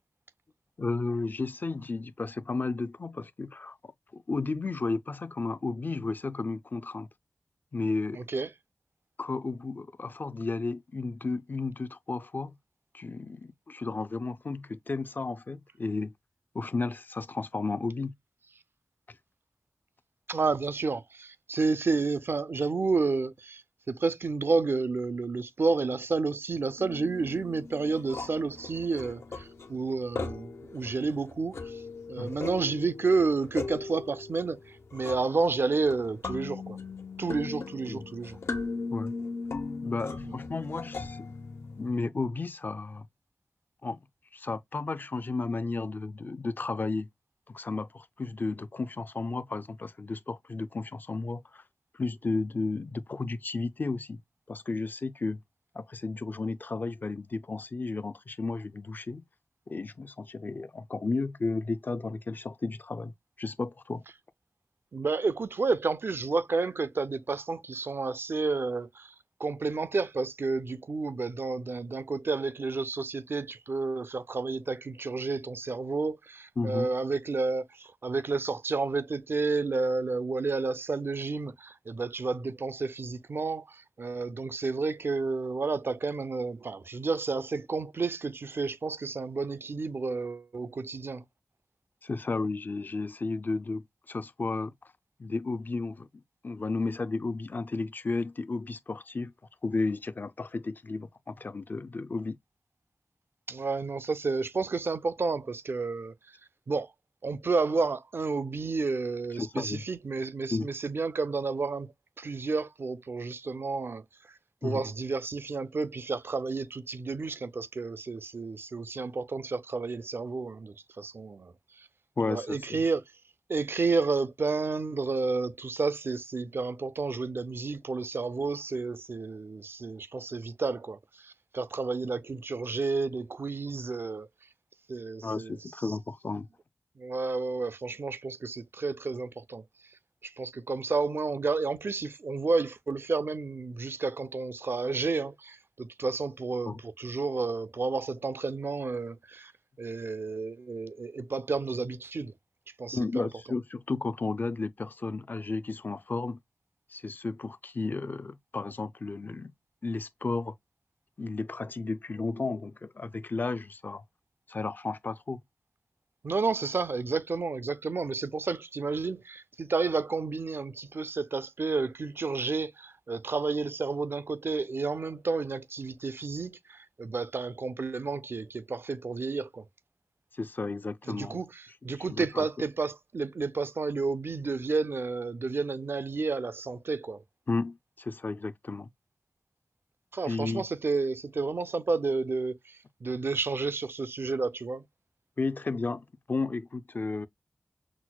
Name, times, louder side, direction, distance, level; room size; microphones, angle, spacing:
voice 1, 0.8-7.1 7.7-8.2 9.2-12.5 12.9-16.1 16.5-18.1 19.1-19.2 32.2-32.4 37.9-38.0 38.9-39.1 39.8-41.3 41.8-43.1 43.8-44.0 44.3-47.1 47.5-51.6 51.9-54.2 54.5-55.4 55.7-59.2 59.7-64.0 76.6-76.9 92.0-94.7 95.2-99.3 99.6-102.4 109.4-109.8 110.5-110.7 114.6-114.8 122.2-122.8 135.2-136.5 146.7-146.8 152.9-156.4 156.9-159.5 159.8-160.5 161.2-164.0 164.5-165.4 180.3-181.4 182.1-182.5 187.5-188.9 190.3-190.6 195.4-197.3, left 3 dB, 45° left, 0.4 m, -33 dB
voice 2, 8.1-8.5 20.3-31.8 32.1-34.6 34.9-36.8 37.2-38.4 40.3-40.4 64.9-69.1 69.4-91.2 103.5-106.1 106.7-106.9 107.2-111.9 112.2-114.0 114.6-121.9 122.3-123.0 123.5-134.3 134.9-135.6 135.8-135.9 137.0-139.6 140.2-149.5 149.8-152.3 152.8-153.3 166.2-179.7 181.1-187.2 190.1-194.8, right 4 dB, 60° right, 0.4 m, -31 dB
sound 1, 26.8-42.0, left 4 dB, 90° left, 0.6 m, -38 dB
6.0 x 2.1 x 2.2 m
wide cardioid pair, 65°, 4 cm